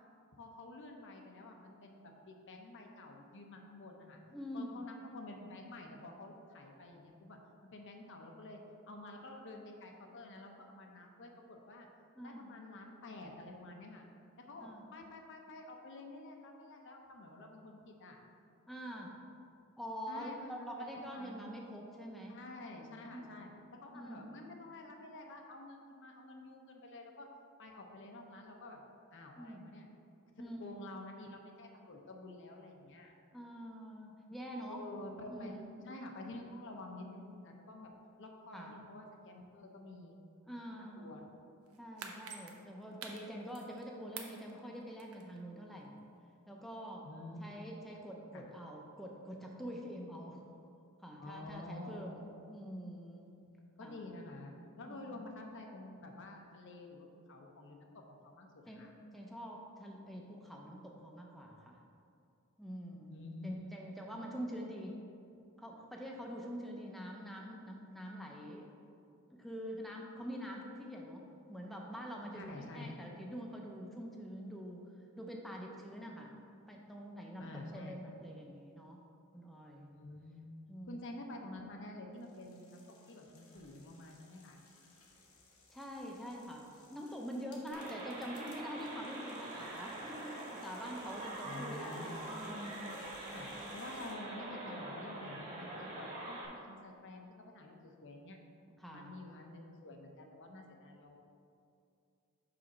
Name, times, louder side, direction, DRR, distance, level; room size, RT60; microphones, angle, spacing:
voice 1, 0.4-4.2 4.5-8.6 8.9-11.9 12.2-14.1 14.4-18.2 20.1-21.5 22.3-23.5 23.8-27.3 27.6-28.8 29.1-29.9 30.6-33.1 34.7-35.6 35.8-37.9 38.2-40.5 40.8-41.2 47.0-47.7 48.3-48.4 51.2-52.1 53.8-58.9 63.1-63.5 72.3-73.0 77.4-78.0 80.0-80.5 80.8-84.6 91.4-92.3 93.3-98.4 98.9-101.2, left 2 dB, 60° left, 2 dB, 0.7 m, -49 dB
voice 2, 4.3-4.9 12.2-12.5 14.6-14.8 18.7-19.2 19.8-22.4 23.1-23.2 23.9-24.3 29.4-29.6 30.4-30.8 33.3-34.8 35.3-35.6 38.5-38.7 40.5-41.1 41.8-46.0 46.5-47.1 47.4-50.4 51.0-53.3 53.8-54.0 54.9-55.2 58.7-58.8 59.1-61.8 62.6-65.0 65.6-68.6 69.3-74.8 75.2-76.3 76.7-79.0 79.3-79.9 80.7-81.0 85.7-93.7 94.7-94.9 98.8-99.2, equal, ahead, -1 dB, 0.5 m, -45 dB
sound 1, 41.7-43.8 44.2-45.4 45.8-45.9, right 6 dB, 75° right, 0.7 m, -48 dB
sound 2, 82.1-94.1, left 3 dB, 80° left, 1.2 m, -62 dB
some california mall, 87.7-96.5, right 2 dB, 35° right, 1.1 m, -45 dB
5.0 x 4.1 x 6.0 m, 2.5 s
head